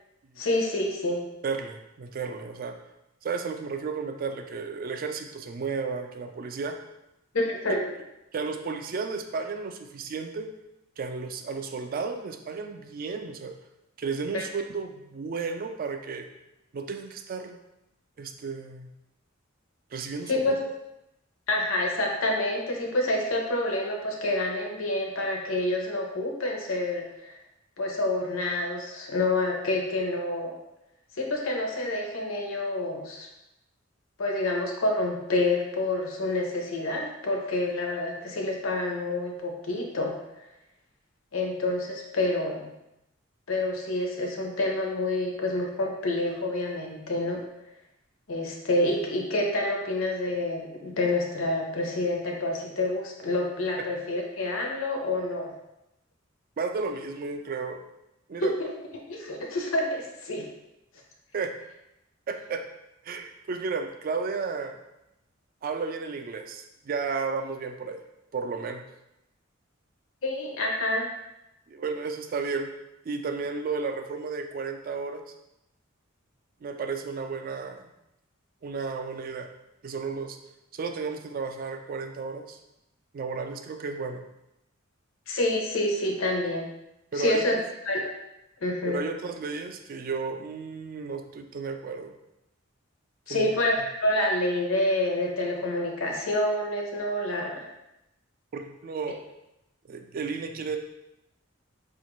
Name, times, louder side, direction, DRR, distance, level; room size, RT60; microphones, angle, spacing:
voice 1, 0.4-1.2 7.3-7.8 14.3-14.4 20.3-20.6 21.5-27.3 27.8-30.5 31.2-33.3 34.2-40.1 41.3-42.6 43.5-47.4 48.3-55.5 58.4-58.7 59.1-60.5 70.2-71.1 85.3-86.7 87.2-87.6 87.9-88.1 88.6-89.0 93.3-93.7 94.0-97.7, left 2 dB, 75° left, 1 dB, 0.7 m, -28 dB
voice 2, 1.4-2.7 3.2-6.8 8.3-10.5 11.0-13.5 14.0-16.3 16.7-17.6 18.2-18.9 19.9-20.6 56.6-57.8 58.3-58.5 61.3-61.5 62.3-62.6 63.0-64.8 65.6-68.0 68.3-68.8 71.7-72.7 73.0-75.2 76.6-77.9 78.6-79.5 79.8-80.4 80.7-82.6 83.1-84.2 87.1-87.6 88.9-92.1 93.3-93.5 98.5-99.2 99.9-100.8, right 4 dB, 45° right, 5 dB, 0.3 m, -33 dB
5.0 x 2.4 x 3.0 m, 0.88 s
head